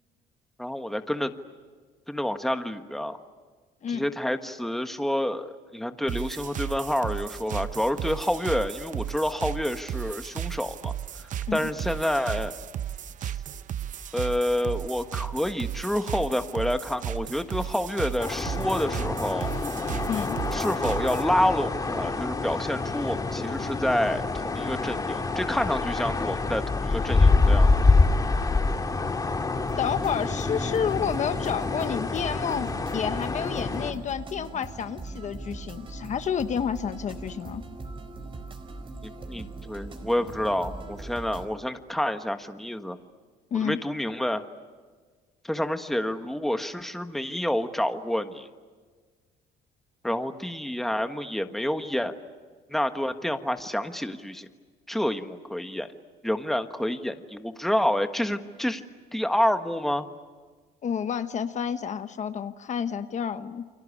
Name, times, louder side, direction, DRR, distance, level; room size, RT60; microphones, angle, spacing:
voice 1, 0.6-1.3 2.1-3.2 3.9-10.9 11.5-12.5 13.2-13.3 14.1-19.5 20.5-27.8 39.0-43.0 43.5-44.4 45.4-48.5 50.0-52.1 52.7-54.5 54.9-55.9 56.2-58.8 59.1-60.1, left 1 dB, ahead, 8 dB, 1.4 m, -28 dB
sound 1, 6.1-21.3, right 10 dB, 50° right, 0.7 m, -35 dB
sound 2, 18.2-33.9, left 3 dB, 20° left, 2.1 m, -26 dB
voice 2, 20.1-20.4 29.8-37.6 43.5-43.8 60.8-63.7, left 7 dB, 45° left, 10 dB, 1.1 m, -30 dB
sound 3, 29.5-41.5, right 3 dB, 30° right, 4.3 m, -40 dB
29.5 x 23.5 x 8.6 m, 1.5 s
cardioid pair, 110°, 17 cm